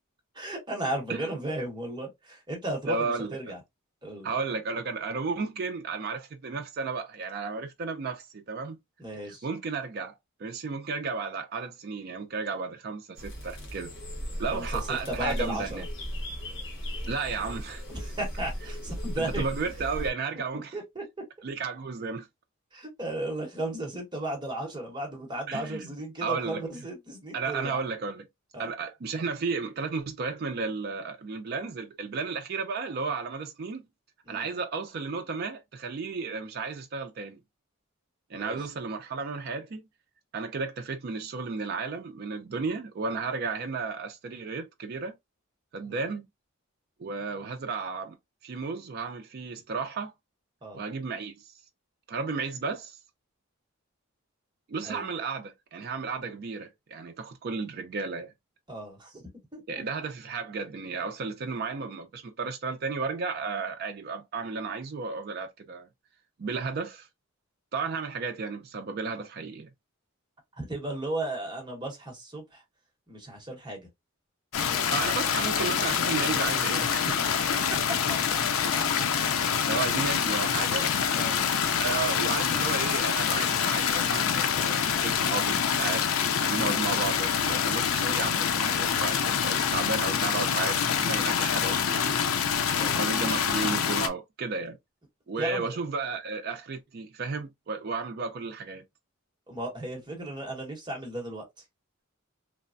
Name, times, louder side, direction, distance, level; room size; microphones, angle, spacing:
voice 1, 0.3-3.6 4.0-4.3 9.0-9.5 14.5-15.8 17.9-19.5 20.7-21.0 22.7-27.8 28.5-28.7 34.2-34.5 38.3-38.7 45.9-46.0 50.6-50.8 54.8-55.1 58.7-59.2 59.5-59.8 70.6-72.6 73.1-73.9 77.7-77.8 78.1-78.2 78.5-79.0 79.6-79.8 81.1-81.5 86.5-86.8 92.7-93.0 95.4-95.7 99.5-101.4, right 1 dB, 20° right, 1.0 m, -35 dB
voice 2, 2.9-3.5 4.2-8.8 9.2-10.1 10.4-13.9 14.4-15.9 17.0-17.8 19.2-20.8 21.4-22.3 25.5-25.9 26.2-26.6 27.3-28.3 28.6-33.8 34.3-37.4 38.3-39.8 40.3-45.1 45.7-46.2 47.0-48.2 48.4-50.1 50.7-51.5 52.1-53.0 54.7-58.3 59.7-65.9 66.4-67.1 67.7-69.7 74.9-77.3 79.6-80.9 81.8-86.1 86.4-92.1 92.9-94.8 95.3-98.8, right 4 dB, 50° right, 0.4 m, -33 dB
sound 1, 13.2-20.1, equal, 60° left, 1.2 m, -36 dB
sound 2, 74.5-94.1, left 7 dB, 75° left, 0.4 m, -26 dB
3.2 x 2.1 x 2.5 m
head